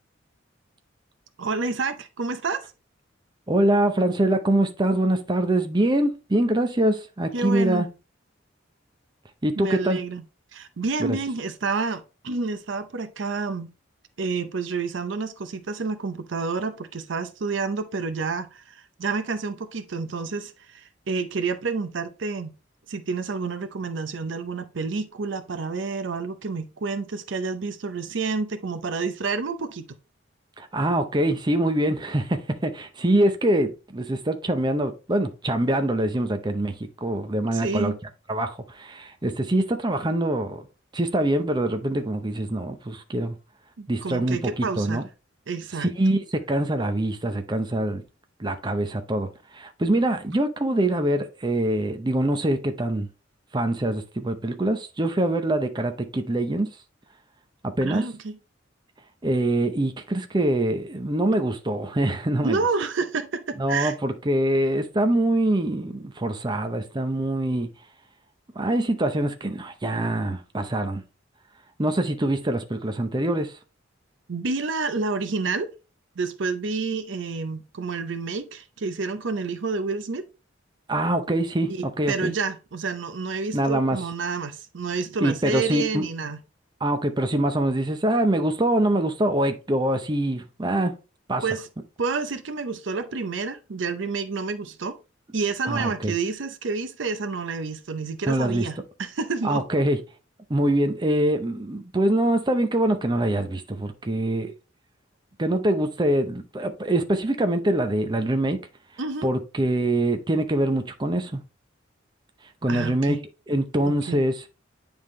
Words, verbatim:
Hola Isaac, ¿cómo estás? Hola, Francela, ¿cómo estás? Buenas tardes. Bien, bien, gracias. Qué Aquí, bueno, mira. ¿Y tú me qué tal? alegra. Bien, bien, Gracias. estaba, estaba por acá eh, pues revisando unas cositas en la computadora porque estaba estudiando, pero ya, ya me cansé un poquito, entonces eh, quería preguntarte si tienes alguna recomendación de alguna película para ver o algo que me cuentes que hayas visto reciente, como para distraerme un poquito. Ah, ok, sí, muy bien. Sí, es que pues estar chambeando, bueno, chambeando le decimos acá en México de manera Sí, coloquial, trabajo. Este, sí está trabajando, sí está bien, pero de repente como que dices, no, pues quiero como distraerme que un hay que poquito, ¿no? pausar. Exacto. Sí, se cansa la vista, se cansa la cabeza, todo. Pues mira, yo acabo de ir a ver, eh, digo, no sé qué tan fan seas de este tipo de películas. Yo fui a ver la de Karate Kid Legends Ah, ok. apenas. Eh, ¿y qué crees que no me gustó? No me No. gustó. No, porque está muy forzada, está muy... Hay situaciones que no, ya pasaron. No sé si tuviste las películas anteriores. Vi la, la original, después vi eh, como el remake que hicieron con el hijo de Will Smith, Ah, ok, sí, y, ok, ok. pero ya, o sea, no, no he Nada visto como más. nada más, no he visto la Y pero sí, serie mm, ni nada. ah, ok, pero sí más o menos dices, ah, me gustó o no me gustó, o, e- o así, ah, pasa. Pues puedo decir que me gustó la primera, ya el remake no me gustó, y esa Ah, nueva ok, que dices que viste, esa no la he visto, ni siquiera no la has sabía. visto. Ah, ok, No. muy bien. Eh, mm, pues no, está bien, qué bueno que no la hayas visto, porque que no te guste eh, específicamente la de la remake, Ujú. porque tiene que ver mucho con eso, con el Ah, ok, remake. ok. Entonces,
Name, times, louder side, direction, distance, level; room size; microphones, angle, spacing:
voice 1, 1.4-2.6 7.3-7.9 9.6-10.2 10.5-13.7 14.2-22.6 22.9-30.0 37.5-38.0 43.8-45.0 45.5-45.9 57.8-58.4 62.4-63.9 74.3-75.7 76.2-80.2 81.7-86.4 91.4-91.7 92.0-95.0 95.3-99.6 109.0-109.3 112.7-113.2 113.8-114.2, right 4 dB, 70° right, 0.6 m, -29 dB
voice 2, 3.5-7.9 9.4-10.0 11.0-11.2 30.6-37.9 38.3-40.7 40.9-43.4 43.9-45.0 45.8-48.0 48.4-53.1 53.5-56.7 57.8-58.0 59.2-62.6 63.6-67.7 68.6-71.0 71.8-73.5 80.9-82.3 83.5-84.0 85.2-86.0 86.8-90.9 91.3-91.4 95.7-96.1 98.3-98.7 99.4-100.0 100.5-104.5 105.4-108.6 109.2-111.4 112.6-113.2 113.5-114.4, right 1 dB, 25° right, 0.6 m, -24 dB
9.5 x 3.5 x 3.1 m
head